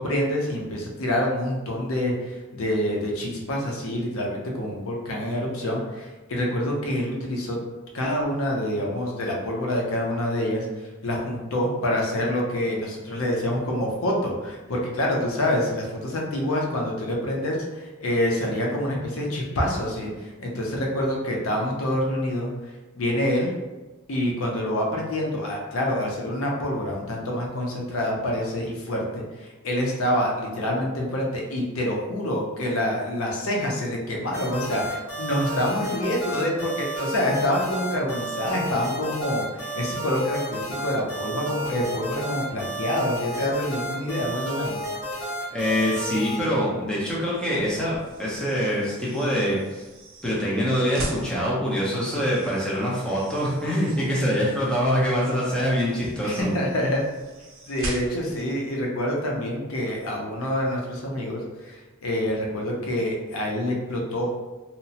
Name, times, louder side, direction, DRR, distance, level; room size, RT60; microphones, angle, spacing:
voice 1, 0.0-7.6 7.9-23.5 24.1-44.8 56.2-57.1 57.7-64.3, left 1 dB, 85° left, -1 dB, 0.6 m, -27 dB
sound 1, 34.3-46.4, right 1 dB, 65° left, 1.4 m, -32 dB
voice 2, 45.5-49.8 50.2-56.5, equal, 5° left, -7 dB, 0.5 m, -24 dB
sound 2, 47.3-58.4, right 2 dB, 70° right, 0.5 m, -42 dB
2.8 x 2.0 x 2.7 m, 1.2 s
head